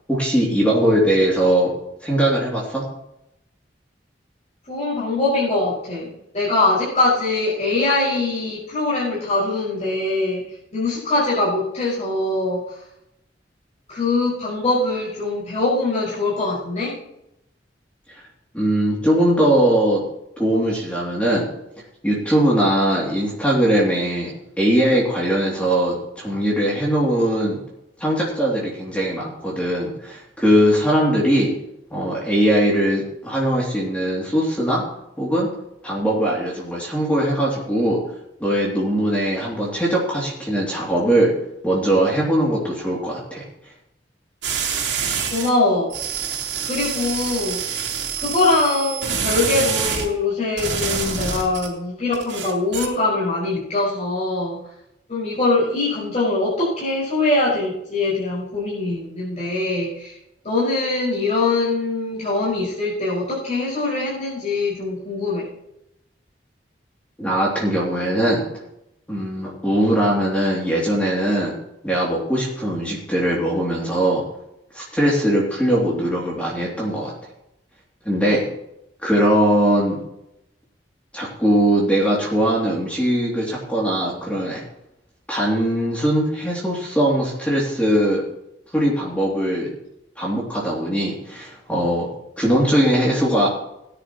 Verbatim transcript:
혹시 이 방법에 대해서 생각을 해봤어? 좋은 방법인 것 같아. 내가 아직까지 에이아이 프로그램을 다루는데 능숙하지가 못해서 그 방법을 좀 배워보면 좋을 것 같네? 음, 조금 더 도움을 주자면은 유튜브나 인스타그램에 에이아이 관련해서 정리를 해놓은 창작자들이 굉장히 많거든. 그 사람들이 에이아이를 활용할 수 있는 소스나 혹은 방법을 알려준 걸 참고해가지고 너의 논문에 한번 최적화시키는 작업을 먼저 해보는 것도 좋을 것 같아. 고마워. 그리고 그거랑 별개로 요새 좀 내가 무기력함과 우울감을 많이 느껴서 좀 이걸, 이 감정을 어떻게 해소해야 될지에 대한 고민이 있는데 너는 이런 경험이 있을 때 어떻게 해소를 했는지 좀 궁금해. 나 같은 경우에는 음, 우울하면은 예전에는 내가 먹고 싶은 음식들을 먹으면서 스트레스를 풀려고 노력을 많이 했던 것 같아. 근데 그런 자꾸 내가 좋아하는 음식을 찾거나 그런 단순 해소성 스트레스 풀이 방법을 반복하다 보니 어, 근원적인 해소가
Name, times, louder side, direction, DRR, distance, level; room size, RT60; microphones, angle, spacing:
voice 1, 0.1-1.7 2.0-2.8 18.5-20.0 20.4-21.5 22.0-27.6 28.0-31.5 31.9-34.8 35.2-35.5 35.8-38.0 38.4-41.3 41.6-43.4 67.2-68.4 69.1-71.5 71.8-74.2 74.7-77.1 78.0-78.4 79.0-80.0 81.1-84.6 85.3-88.2 88.7-89.7 90.2-92.1 92.4-93.5, right 1 dB, 10° left, -4 dB, 2.8 m, -20 dB
voice 2, 4.7-10.4 10.7-12.8 13.9-16.9 45.3-45.9 46.6-54.6 55.1-60.2 60.4-65.5, left 2 dB, 40° left, -9 dB, 5.7 m, -22 dB
sound 1, 44.4-45.5 45.9-50.1 50.6-51.7 52.1-52.9, right 7 dB, 75° right, 2.8 m, -26 dB
18.5 x 10.0 x 3.1 m, 0.82 s
head